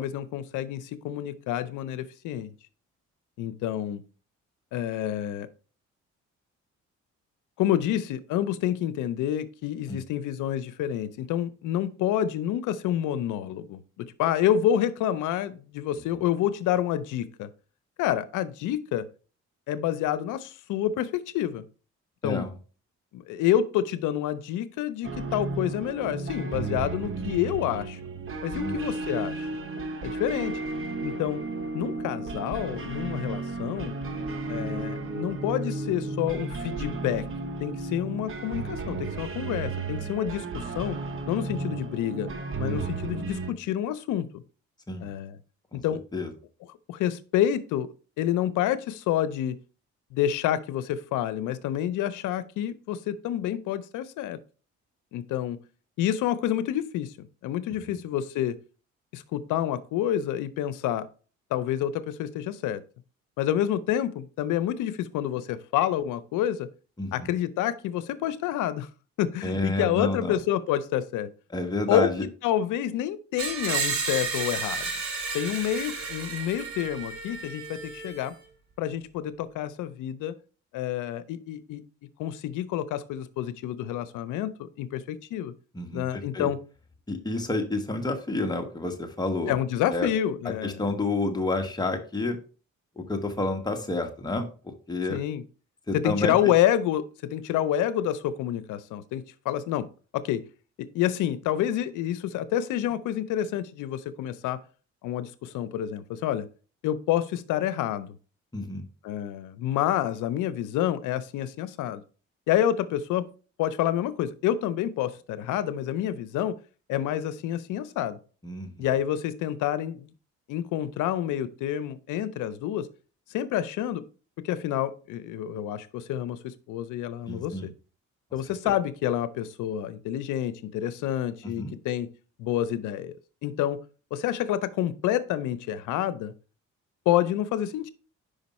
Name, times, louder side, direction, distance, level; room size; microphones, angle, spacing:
voice 1, 0.0-2.5 3.4-4.0 4.7-5.5 7.6-17.5 18.0-19.1 19.7-21.6 22.2-22.5 23.1-28.0 28.4-29.5 30.0-30.6 31.0-31.4 31.7-34.0 34.5-37.3 37.6-41.0 41.3-42.3 42.6-44.4 45.0-45.4 45.7-46.0 46.9-47.9 48.2-49.6 50.1-54.4 55.1-55.6 56.0-58.6 59.1-61.1 61.5-62.8 63.4-66.7 67.1-68.9 69.2-71.3 71.9-74.9 75.3-78.3 78.8-80.4 80.7-81.8 82.2-85.5 85.9-86.6 89.5-91.1 95.1-95.4 95.9-99.9 100.1-100.4 100.8-104.6 105.0-106.5 106.8-108.1 109.0-112.0 112.5-113.3 113.6-116.6 116.9-118.2 118.8-120.1 120.5-122.9 123.3-124.1 124.4-127.7 128.3-132.1 132.4-133.1 133.4-133.8 134.1-136.3 137.1-137.9, left 11 dB, 90° left, 0.6 m, -28 dB
voice 2, 22.2-22.5 28.5-28.8 41.6-41.8 44.9-45.1 45.7-45.8 46.1-46.3 57.8-57.9 67.0-67.3 69.4-70.4 71.5-72.2 85.7-86.5 87.1-89.6 89.9-90.1 90.6-92.4 93.0-94.5 94.9-95.2 95.9-96.3 108.5-108.9 118.4-118.9 127.2-127.7 131.6-131.7, left 2 dB, 15° left, 1.2 m, -29 dB
sound 1, 25.0-43.5, right 3 dB, 45° right, 1.0 m, -33 dB
Screech, 73.4-78.3, right 4 dB, 70° right, 2.1 m, -32 dB
5.2 x 5.2 x 4.1 m
cardioid pair, 90°, 30 cm